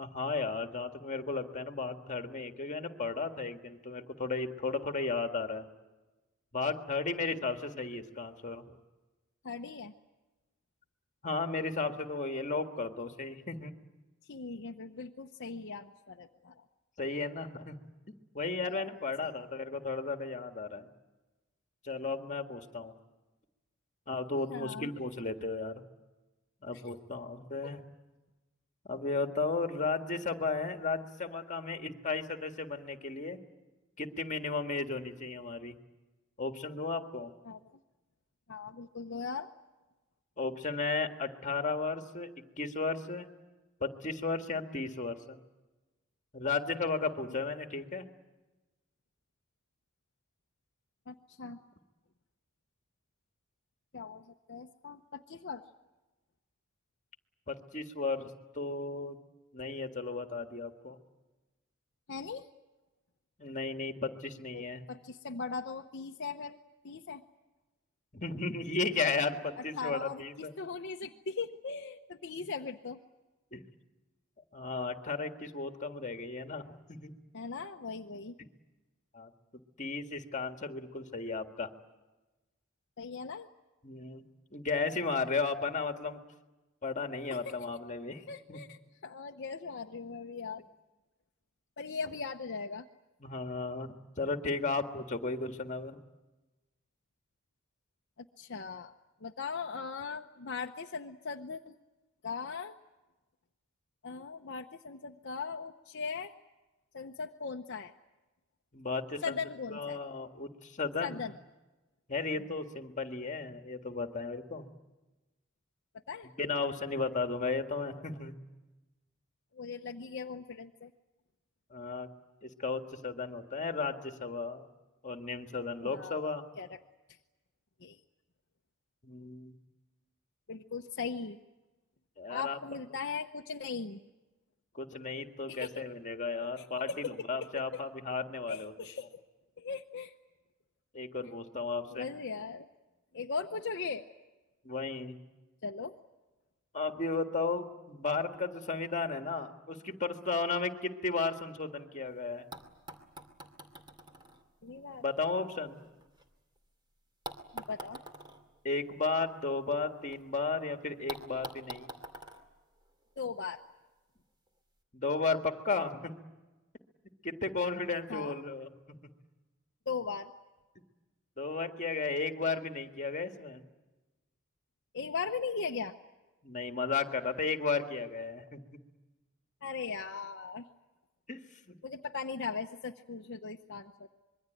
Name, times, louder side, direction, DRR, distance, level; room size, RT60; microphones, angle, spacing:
voice 1, 0.0-5.7 6.5-8.7 11.2-13.7 17.0-17.8 18.3-20.9 21.8-22.9 24.1-25.8 26.6-27.8 28.9-33.4 34.0-35.8 36.4-37.3 40.4-42.3 42.6-43.3 43.8-45.4 46.3-48.1 57.5-59.2 59.5-61.0 63.4-64.8 68.1-70.5 73.5-73.6 74.5-77.1 79.1-79.3 79.8-81.7 83.8-84.2 84.5-86.2 86.8-88.2 88.5-88.6 93.2-96.0 108.7-109.4 109.7-111.2 112.1-114.6 116.4-118.3 121.7-122.1 122.4-124.7 125.0-126.4 129.0-129.6 132.2-132.6 134.7-136.9 137.3-138.7 140.9-142.0 144.6-145.2 146.7-152.5 154.9-155.8 158.6-161.9 164.9-166.1 167.2-169.0 171.4-173.6 176.4-178.6 181.3-181.7, left 4 dB, 35° left, 6 dB, 1.8 m, -34 dB
voice 2, 9.4-9.9 14.3-16.5 18.7-19.3 24.5-24.9 26.7-26.9 27.6-27.7 37.4-37.6 38.5-39.5 51.1-51.6 53.9-55.7 62.1-62.5 64.5-66.6 66.8-67.2 69.6-73.0 77.3-78.3 83.0-83.5 87.3-87.5 88.3-90.6 91.8-92.9 98.4-98.9 99.2-101.7 102.2-102.7 104.0-106.3 106.9-107.9 109.2-110.0 111.0-111.3 112.4-112.5 116.1-116.3 119.5-120.9 125.8-126.8 127.1-127.2 127.8-128.0 130.5-131.4 132.3-134.0 135.5-135.7 136.6-137.1 137.7-137.8 138.5-139.1 139.6-140.1 141.2-141.3 141.9-142.7 143.1-144.0 145.6-145.9 154.6-155.0 157.5-158.0 163.2-163.6 168.1-168.4 169.9-170.3 174.9-176.0 179.6-180.6 181.8-184.1, left 5 dB, 60° left, 3 dB, 0.9 m, -39 dB
sound 1, 152.1-152.2 152.5-156.6 157.2-160.2 160.5-160.6 161.1-163.5 164.5-164.6, right 1 dB, 20° right, 2.5 m, -47 dB
26.0 x 22.5 x 9.2 m, 1.1 s
head